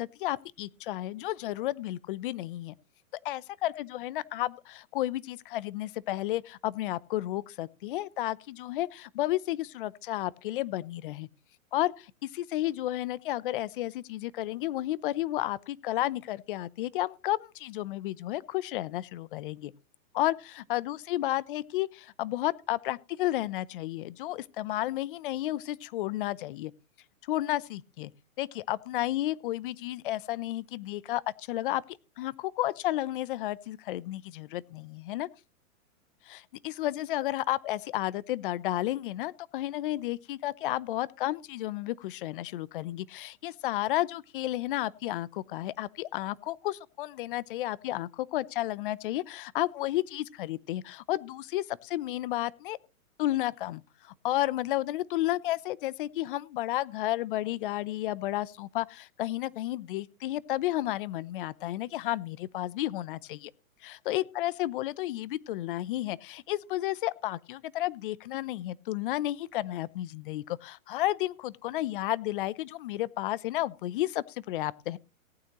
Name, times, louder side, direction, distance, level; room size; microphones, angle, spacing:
voice 1, 0.0-2.7 3.2-11.3 11.7-19.7 20.1-26.7 27.3-28.1 28.4-35.3 36.3-52.8 53.2-63.5 63.8-75.0, left 15 dB, 40° left, 0.7 m, -32 dB
18.5 x 9.2 x 3.0 m
hypercardioid pair, 150°, 42 cm